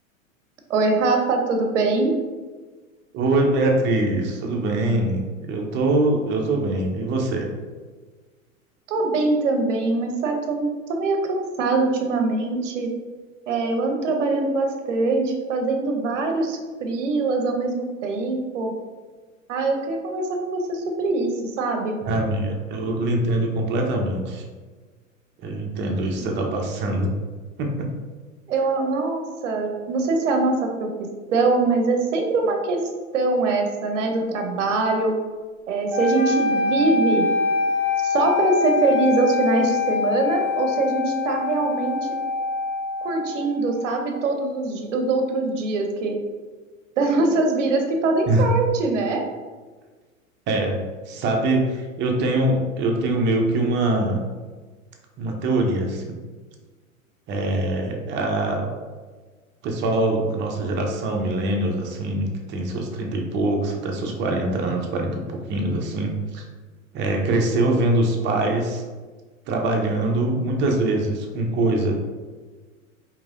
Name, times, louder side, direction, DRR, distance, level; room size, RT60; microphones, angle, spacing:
voice 1, 0.7-2.1 8.9-12.9 13.5-18.7 19.5-21.9 28.5-30.9 31.3-32.8 33.1-35.1 35.7-37.3 38.0-42.2 43.0-46.2 47.0-49.2, right 3 dB, 65° right, 4 dB, 0.7 m, -23 dB
voice 2, 3.1-7.5 22.0-24.4 25.4-27.1 27.6-27.9 48.3-48.4 50.5-54.2 55.2-56.2 57.3-58.7 59.6-66.4 66.9-68.8 69.5-71.9, right 2 dB, 25° right, 1 dB, 0.7 m, -23 dB
sound 1, 35.9-44.0, left 4 dB, 5° right, 1.0 m, -25 dB
4.8 x 2.9 x 2.5 m, 1.4 s
figure-of-eight pair, 90°, 41 cm